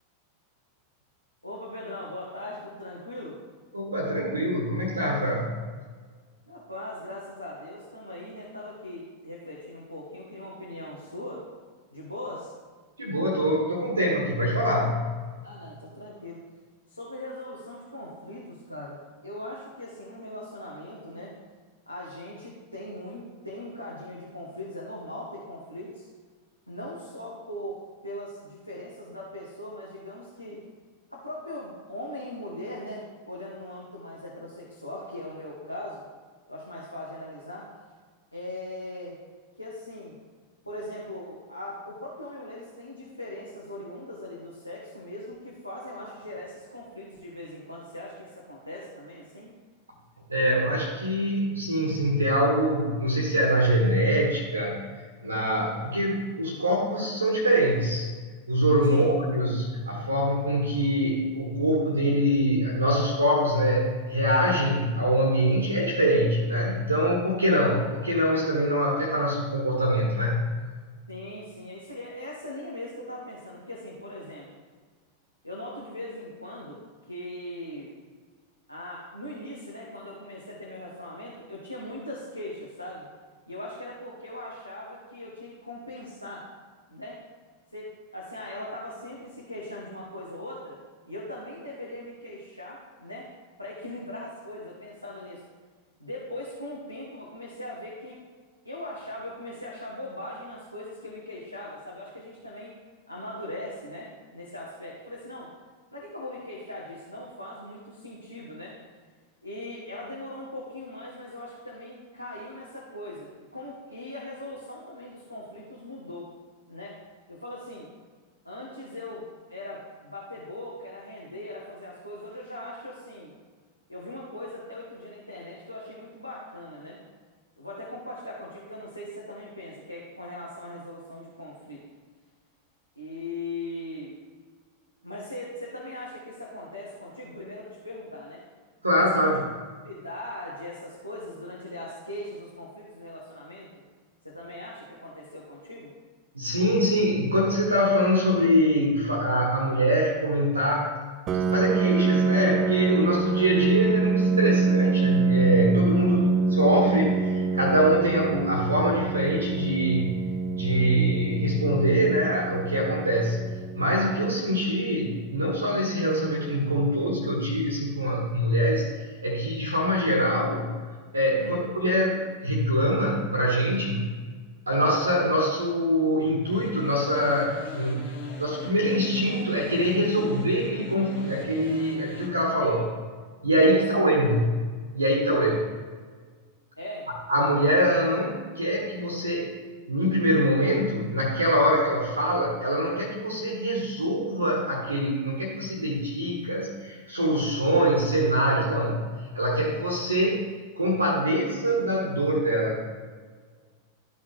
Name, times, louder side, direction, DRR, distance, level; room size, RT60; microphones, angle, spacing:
voice 1, 1.4-3.4 6.5-11.4 11.9-12.5 15.4-16.4 16.9-21.3 21.9-26.1 26.7-30.6 31.1-36.1 36.5-37.7 38.3-39.2 39.6-40.1 40.6-49.5 58.9-59.1 71.1-74.5 75.4-76.8 77.1-77.9 78.7-83.1 83.5-86.4 86.9-87.2 87.7-90.8 91.1-93.3 93.6-95.4 96.0-98.2 98.6-102.7 103.1-105.5 105.9-108.8 109.4-116.3 116.7-117.0 117.3-117.9 118.4-123.3 123.9-127.0 127.6-131.8 133.0-134.2 135.0-138.4 139.0-139.4 139.8-143.7 144.2-145.9 156.2-156.3 171.3-171.6 182.6-182.8 183.7-184.0 186.8-187.1 201.2-201.3, left 1 dB, 90° left, -5 dB, 1.4 m, -39 dB
voice 2, 3.7-5.6 13.0-15.1 50.3-54.8 55.2-58.1 58.5-70.4 138.8-139.4 146.3-150.9 151.3-160.2 160.5-163.4 163.7-168.9 169.2-170.7 171.1-174.1 174.7-178.0 178.4-182.9 183.4-184.4 184.9-185.6 187.1-189.5 189.8-199.0 199.3-200.4 200.8-202.8, equal, 85° right, -1 dB, 1.4 m, -24 dB
Piano, 151.3-166.7, right 4 dB, 30° right, 0.4 m, -26 dB
sound 1, 176.4-182.3, left 2 dB, 55° left, 2.0 m, -39 dB
13.0 x 5.7 x 3.2 m, 1.5 s
figure-of-eight pair, 90°, 0 cm